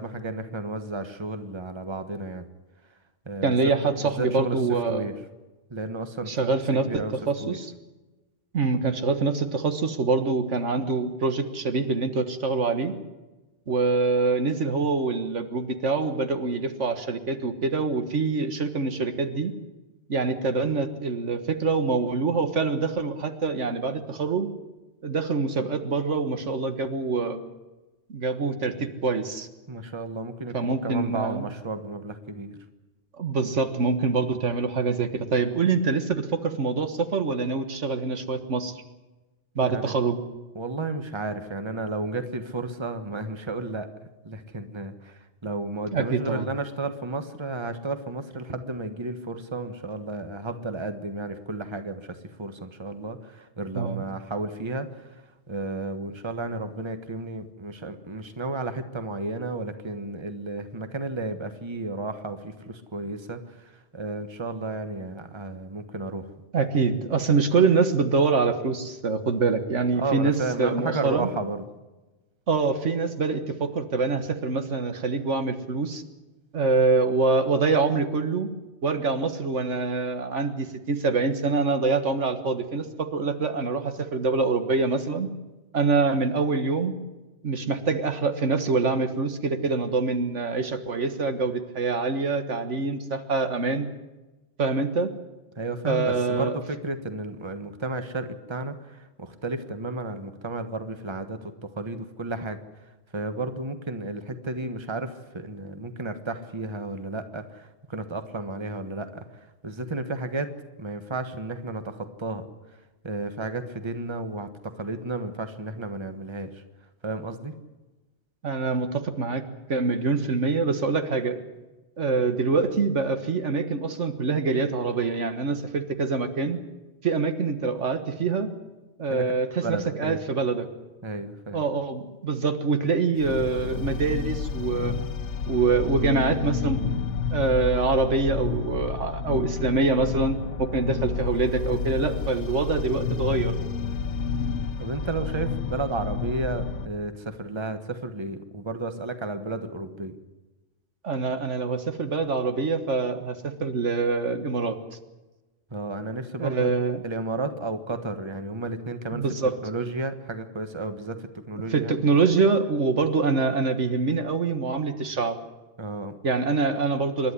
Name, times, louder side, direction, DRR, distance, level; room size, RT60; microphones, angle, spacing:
voice 1, 0.0-2.4 3.2-3.7 4.0-4.6 4.9-5.1 5.7-7.1 7.4-7.6 29.7-32.6 39.6-39.9 40.5-43.9 44.2-55.2 55.5-66.3 69.9-71.6 95.6-102.6 103.1-110.5 110.8-112.4 113.0-116.6 117.0-117.5 129.1-129.2 129.6-130.2 131.0-131.6 144.8-150.1 155.7-156.7 157.0-159.2 159.6-162.0 165.8-166.1, right 2 dB, 25° right, 9 dB, 1.4 m, -33 dB
voice 2, 3.4-5.1 6.3-7.7 8.5-12.9 13.7-19.5 20.1-24.5 25.0-27.4 28.1-29.5 30.5-31.5 33.2-38.8 39.6-40.2 45.9-46.5 53.8-54.1 66.5-71.3 72.5-76.0 76.5-78.5 78.8-85.3 85.7-86.9 87.4-93.9 94.6-95.1 95.9-96.6 118.4-119.4 119.7-121.4 122.0-126.6 127.0-128.5 129.0-130.7 131.5-134.9 135.5-136.9 137.3-143.6 151.0-154.8 156.4-157.0 159.1-159.6 161.7-165.4 166.2-167.3, right 4 dB, 80° right, 9 dB, 1.8 m, -25 dB
Viral London Nights, 133.2-146.9, left 5 dB, 75° left, 1.4 m, -30 dB
27.0 x 12.0 x 9.9 m, 1.1 s
omnidirectional pair, 1.2 m